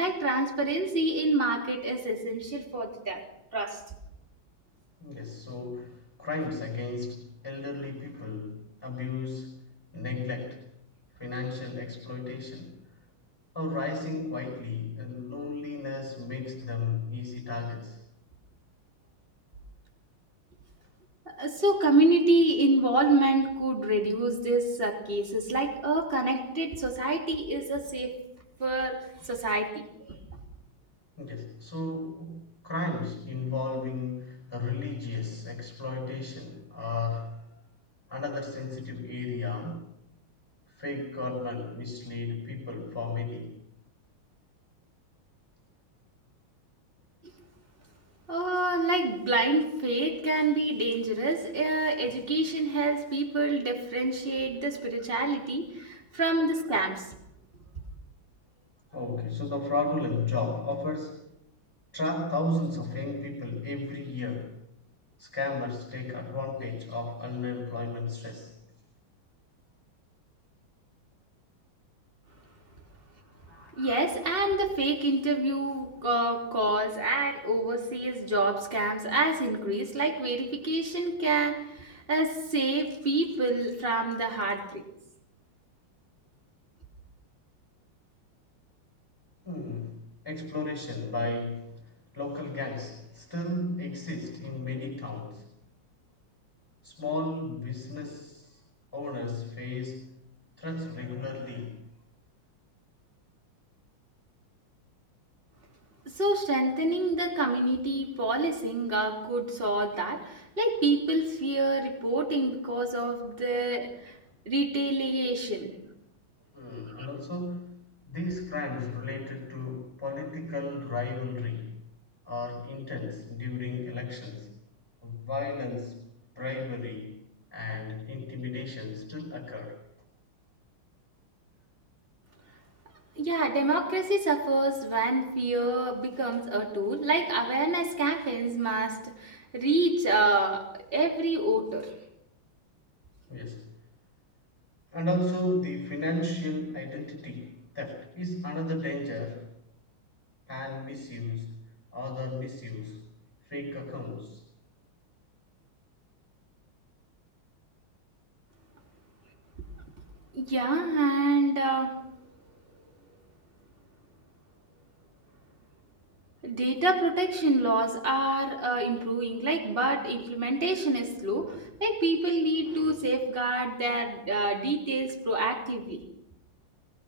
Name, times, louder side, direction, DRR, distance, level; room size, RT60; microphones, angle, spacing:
voice 1, 0.0-3.2 3.5-3.8 21.3-28.1 28.6-30.2 47.2-47.3 48.3-57.1 73.8-84.8 106.2-114.2 114.5-115.7 116.9-117.1 133.2-141.9 160.3-162.0 166.4-176.0, right 2 dB, 25° right, 1 dB, 3.6 m, -27 dB
voice 2, 5.0-9.6 9.9-10.6 11.2-12.8 13.5-18.0 31.2-37.6 38.1-39.9 40.7-43.6 58.9-61.3 61.9-64.5 65.2-68.5 73.5-73.8 89.4-90.0 90.2-95.5 96.8-98.6 98.9-100.1 100.6-101.8 116.5-117.7 118.1-121.7 122.3-124.5 125.0-126.0 126.4-127.1 127.5-129.8 143.3-143.7 144.9-149.5 150.5-151.5 151.9-153.0 153.4-154.4, left 3 dB, 10° left, 0 dB, 5.3 m, -34 dB
24.5 x 20.5 x 6.3 m, 0.78 s
omnidirectional pair, 2.3 m